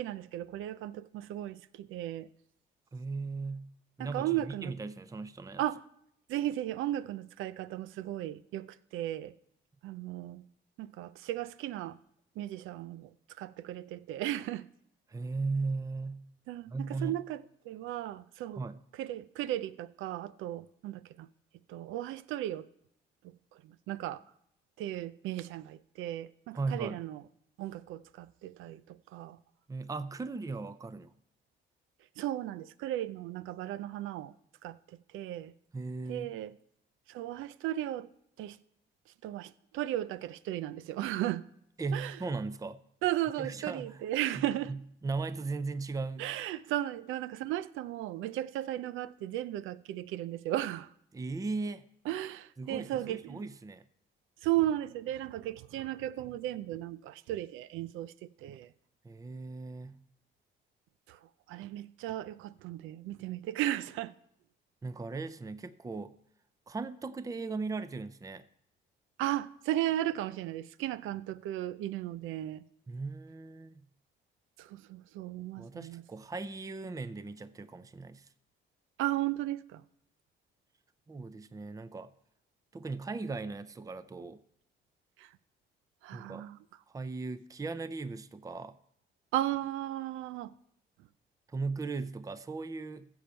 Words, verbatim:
なんですけど、是枝監督もすごい好きで、へえ。ななんかかちょっと音楽見ての、みたいですね、その人のやつ。あ、ぜひぜひ音楽の使い方もすごい良くて、あの、なんか私が好きなミュージシャンを使ってくれてて、へえ。だななんかそのるほど。中では、そう、はい。クレ、クレリとか、あと、なんだっけな、えっと、大橋トリオ、わかります？なんか、っていうミュージシャンがいて、なんかはいは彼らの音楽を使ってたりとか、い。えーあ、くるりはわかるよ。そうなんです。クレリのなんかバラの花を使ってて、へえ。で、そう、大橋トリオってひ人はひトリオだけど一人なんですよ。え、そうなんですか？そうそうそう、一人じゃあ、いて。名前と全然違う。そうなんです。でもなんかその人もめちゃくちゃ才能があって全部楽器できるんですよ。ええすごいで、ですね。そう、そういう人多いげですね。そうなんですよ。で、なんか劇中の曲も全部なんか一人で演奏してて、へえ。そう、あれめっちゃ良かったんで見てみてください。なんかあれですね、結構、監督で映画見られてるんですね。あ、それあるかもしれないです。好きな監督いるので、うーん。そうそうそう、思います、思います。私結構俳優面で見ちゃってるかもしれないです。あ、本当ですか？そうですね、なんか、特に海外のやつとかだと、なんか、は俳優、キアヌ・リーブスとか、あ。あトム・クルーズとか、そういう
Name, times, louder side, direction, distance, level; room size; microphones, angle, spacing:
voice 1, 0.0-2.3 4.0-4.7 5.6-5.8 6.3-9.3 9.8-10.4 10.8-12.0 12.4-14.7 16.5-18.7 19.0-21.3 21.7-22.7 23.6-24.2 24.8-27.2 27.6-29.4 32.2-34.3 34.6-35.5 36.1-36.5 37.1-38.1 38.4-38.6 39.2-41.4 41.9-42.2 43.0-44.7 46.2-50.9 52.1-53.4 54.4-58.7 61.1-61.2 61.5-64.1 69.2-72.6 74.6-76.0 79.0-79.8 85.2-85.3 86.0-86.6 89.3-90.5, right 13 dB, 90° right, 0.5 m, -35 dB
voice 2, 2.9-3.7 4.0-5.6 15.1-16.3 16.7-17.2 18.5-18.8 26.5-27.0 29.7-31.1 35.7-36.3 41.8-42.8 43.4-44.0 44.3-46.3 51.1-51.8 52.6-53.8 59.0-60.0 64.8-66.1 66.7-68.4 72.9-73.8 75.6-78.3 81.1-82.1 82.7-84.4 86.1-86.5 86.9-88.8 91.5-93.1, right 3 dB, 15° right, 0.5 m, -37 dB
15.5 x 7.0 x 4.5 m
cardioid pair, 90°, 20 cm